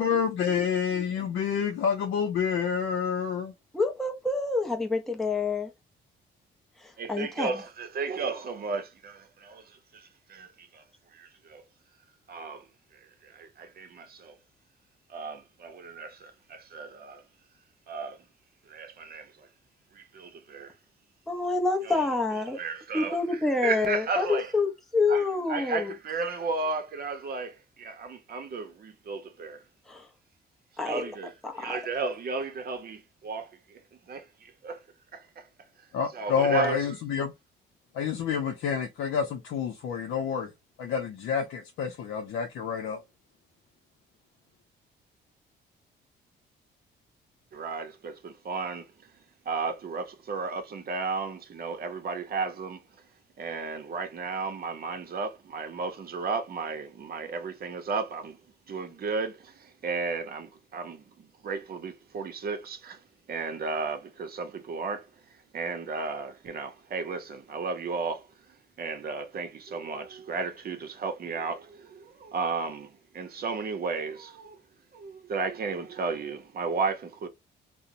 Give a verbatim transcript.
birthday, you big huggable bear. Woo, woo, woo. Happy birthday, bear. Hey, Are thank y'all thank y'all so much. You know, when I was in physical therapy about four years ago, um, I, I named myself, um, when I went in there, I said, I said uh, um, they asked my name, it was like, Rebuild a Bear. Oh, I love you know, that. Rebuild a Bear. That is like, so cute. I, I, I could barely walk, and I was like, yeah, I'm I'm the Rebuild a Bear. So I y'all, need to, y'all need to help. Y'all need to help me walk again. Thank you. Oh, so, don't worry. I used to be a, I used to be a mechanic. I got some tools for you. Don't worry. I got a jacket, especially. I'll jack you right up. Right. It's, it's been fun. Uh, through ups, through our ups and downs. You know, everybody has them. And right now, my mind's up. My emotions are up. My my everything is up. I'm doing good, and I'm I'm grateful to be forty-six, and uh, because some people aren't. And, uh, you know, hey, listen, I love you all, and uh, thank you so much. Gratitude has helped me out um, in so many ways that I can't even tell you. My wife included.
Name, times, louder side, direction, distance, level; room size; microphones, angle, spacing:
voice 1, 0.0-3.5 35.9-37.3 37.9-40.5 40.8-43.0, left 7 dB, 80° left, 0.6 m, -28 dB
voice 2, 3.7-5.7 6.8-7.5 21.3-22.6 22.9-25.9 29.9-30.1 30.8-31.1 31.4-31.8, left 3 dB, ahead, 0.6 m, -27 dB
voice 3, 7.0-10.8 11.1-11.6 12.3-14.4 15.1-17.2 17.9-18.2 18.6-19.5 19.9-20.8 21.8-22.1 22.6-24.5 25.1-29.7 30.7-34.8 35.1-35.5 35.8-35.9 36.1-36.9 47.5-49.2 49.4-53.1 53.4-58.4 58.7-74.6 74.9-77.3, right 4 dB, 50° right, 0.7 m, -34 dB
2.8 x 2.1 x 2.5 m
cardioid pair, 90°, 20 cm